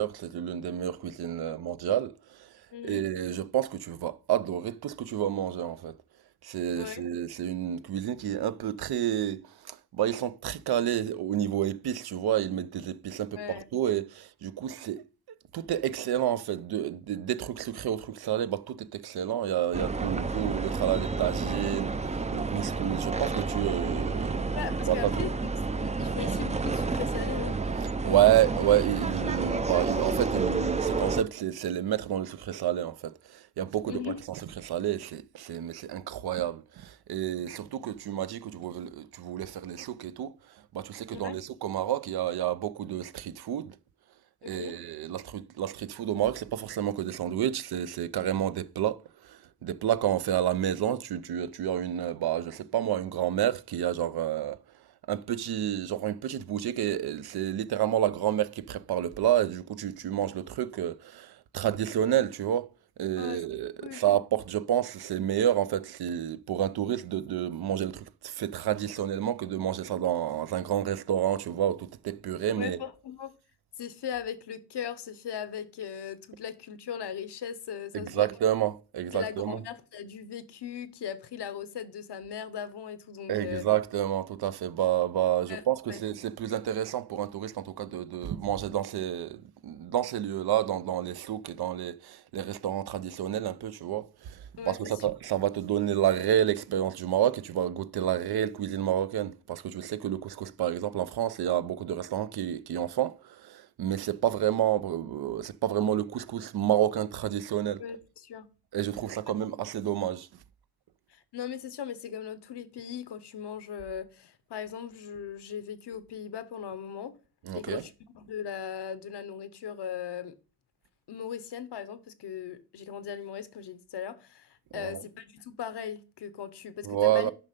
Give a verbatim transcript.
c'est l'une des meilleures cuisines euh, mondiales. Mhm. Et je pense que tu vas adorer tout ce que tu vas manger en fait. C'est, Ouais. c'est, c'est une cuisine qui est un peu très... Bah, ils sont très calés au niveau épices, tu vois. Ils mettent des épices un peu Ouais. partout et du coup, c'est... Tout est excellent en fait. De, de- des trucs sucrés aux trucs salés, bah, tout est excellent. Il y a, il y a tout, tout, le tralala, les tagines, le couscous. Je pense que tu, euh, Bah, tu parce vas qu'après, t'adorer. ils ils mixent beaucoup sucré salé, non? Ouais, ouais, il- bah, il- en fait, il- ce concept, c'est c'est les mettre dans le sucré salé, en fait. Il y a beaucoup de plats qui Mhm. sont sucré salé, et c'est, c'est, mais c'est incroyable. Et surtout que tu m'as dit que tu voulais, tu voulais faire les souks et tout. Bah, tu sais que dans Ouais. les souks au Maroc, il y a, il y a beaucoup de street food. Mhm. Et la street, la street food au Maroc, c'est pas forcément que des sandwichs, c'est c'est carrément des plats. Des plats qu'on fait à la maison, tu, tu, tu as une, euh, bah, je sais pas moi, une grand-mère qui a genre euh, un petit, genre une petite boutique et, et c'est littéralement la grand-mère qui prépare le plat et du coup tu, tu manges le truc euh, traditionnel, tu vois. Ah, c'est trop Et cool. ça apporte, je pense, c'est meilleur en fait si, pour un touriste de, de manger le truc fait traditionnellement que de manger ça dans un grand restaurant, tu vois, où tout est épuré, Ouais, mais forcément. C'est fait avec le cœur, c'est fait avec euh, toute la culture, la richesse. Euh, ça se voit que exactement, c'est la exactement. grand-mère qui a du vécu, qui a pris la recette de sa mère d'avant et tout. Donc, euh, Exactement, tout à fait. Bah, bah, je ouais, pense que ouais. c'est c'est plus intéressant pour un touriste en tout cas de, de manger dans ces dans ces lieux-là, dans, dans les souks et dans les, les restaurants traditionnels un peu, tu vois. Parce Ouais, que c'est ça, ça sûr. ça va te donner la réelle expérience du Maroc et tu vas goûter la réelle cuisine marocaine. Parce que je sais que le couscous, par exemple, en France, il y a beaucoup de restaurants qui, qui en font, mais c'est pas vraiment euh, c'est pas vraiment le couscous marocain traditionnel. Ouais, c'est sûr. Et je trouve ça quand même assez dommage. Non, mais c'est sûr, mais c'est comme dans tous les pays, quand tu manges, euh, par exemple, je- j'ai vécu aux Pays-Bas pendant un moment, et Ok. quand tu manges de la, de la nourriture euh, mauricienne, par exemple, parce que j'ai grandi à l'île Maurice, comme j'ai dit tout à l'heure, euh, Ouais. c'est pas du tout pareil que quand tu... Parce que t'as pas les Voilà.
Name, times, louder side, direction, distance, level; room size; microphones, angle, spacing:
voice 1, 0.0-2.5 2.8-6.0 6.4-13.4 13.7-15.0 15.5-24.4 24.9-25.3 28.0-40.4 40.7-43.8 44.4-54.6 55.1-62.7 63.0-72.8 77.9-79.6 83.3-107.8 108.7-110.3 117.4-117.8 124.7-125.0 126.8-127.3, right 11 dB, 70° right, 0.5 m, -29 dB
voice 2, 2.7-3.0 6.7-7.1 13.3-13.6 24.5-25.3 25.8-27.6 33.9-34.2 41.1-41.4 44.4-44.7 63.2-63.4 63.8-64.0 72.6-73.3 73.8-78.3 79.1-83.6 85.5-85.6 85.9-86.0 94.6-95.1 107.8-108.5 111.1-117.1 117.5-120.3 121.1-127.3, left 8 dB, 80° left, 1.0 m, -38 dB
sound 1, 19.7-31.2, right 4 dB, 20° right, 0.4 m, -30 dB
7.2 x 5.5 x 5.1 m
wide cardioid pair, 95°, 40 cm